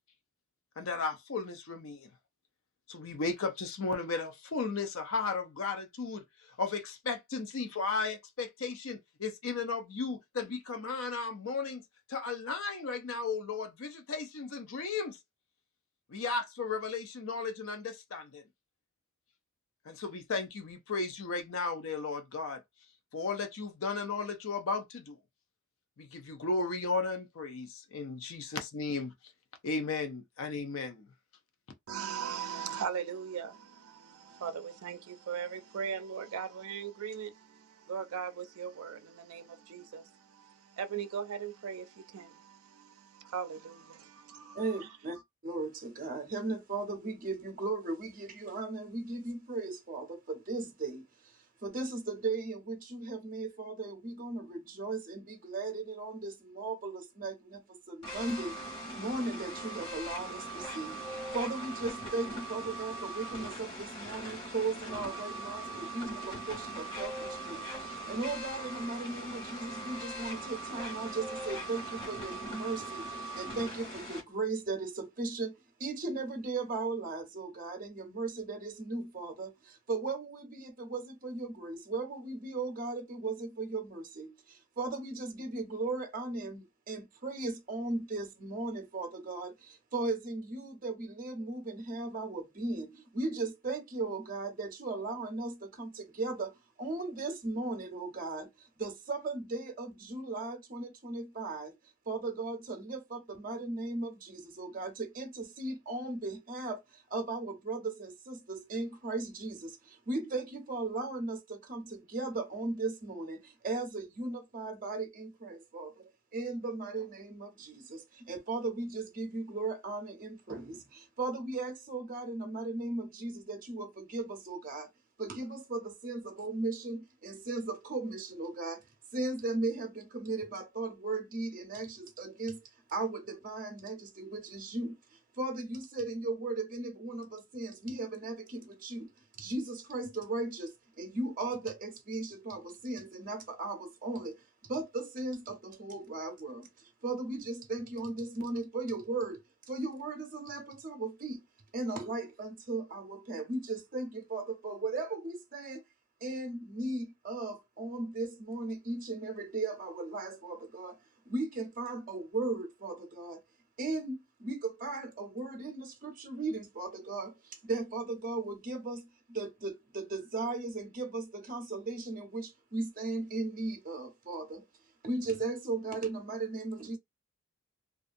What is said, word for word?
and that our fullness remain. So we wake up this morning with a fullness, a heart of gratitude, of expectancy, for our expectation is in and of you, that we command our mornings to align right now, O Lord, visitations and dreams. We ask for revelation, knowledge, and understanding. And so we thank you, we praise you right now, dear Lord God, for all that you've done and all that you're about to do. We give you glory, honor, and praise in Jesus' name. Amen and amen. Hallelujah. Father, we thank you for every prayer. Lord God, we're in agreement, Lord God, with your word in the name of Jesus. Ebony, go ahead and pray if you can. Hallelujah. Amen. Glory to God. Heavenly Father, we give you glory, we give you honor, and we give you praise, Father, for this day. For this is the day in which you have made, Father, and we're going to rejoice and be glad in it on this marvelous, magnificent Monday morning that you have allowed us to see. Father, we just thank you, Father God, for waking us up this morning, closing our right minds with reasonable portion of health and strength. And Lord God, in the mighty name of Jesus, we just want to take time out just to say thank you for your mercy. And thank you for your grace that is sufficient each and every day of our lives, oh God, and your mercy that is new, Father. But where would we be if it wasn't for your grace? Where would we be, oh God, if it wasn't for your mercy? Father, we just give you glory, honor, and, and praise on this morning, Father God. For it's in you that we live, move, and have our being. We just thank you, oh God, that you're allowing us to come together on this morning, oh God, the seventh day of July twenty twenty-five, Father God, to lift up the mighty name of Jesus, oh God, to intercede on behalf of our brothers and sisters in Christ Jesus. We thank you for allowing us to come together on this morning as a unified body in Christ, Father, in the mighty name of Jesus. And Father, we just give you glory, honor, and praise. Father, we ask, oh God, in the mighty name of Jesus, that you will forgive us, oh God. Forgive us for the sins of omission and sins of commission, oh God. Sins that may have been committed by thought, word, deed, and actions against our divine majesty, which is you. Father, you said in your word, if any one of us sins, we have an advocate with you, Jesus Christ the righteous, and you are the expiation for our sins, and not for ours only, but the sins of the whole wide world. Father, we just thank you on this morning for your word, for your word is a lamp unto our feet and a light unto our path. We just thank you, Father, for whatever we stand in need of on this morning, each and every day of our lives, Father God. We can find a word, Father God, and we could find a word in the scripture readings, Father God, that, Father God, will give us the, the, the desires and give us the consolation in which we stand in need of, Father. We just ask, oh God, in the mighty name of Jesus,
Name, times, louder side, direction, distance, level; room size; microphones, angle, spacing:
voice 1, 0.8-2.1 2.9-6.2 6.6-11.8 12.1-15.2 16.1-18.4 19.9-22.6 23.1-25.2 26.0-29.1 29.6-31.0, left 4 dB, 70° left, 0.5 m, -35 dB
voice 2, 31.9-44.9, right 7 dB, 85° right, 0.4 m, -39 dB
voice 3, 44.5-45.2 45.4-58.6 58.9-101.7 102.1-124.9 125.2-128.9 129.1-132.6 132.9-135.0 135.4-139.1 139.4-151.4 151.7-155.8 156.2-161.0 161.3-163.4 163.8-174.7 175.0-177.0, right 3 dB, 40° right, 0.7 m, -37 dB
sound 1, 58.0-74.2, right 1 dB, 25° left, 1.2 m, -41 dB
2.6 x 2.3 x 2.5 m
head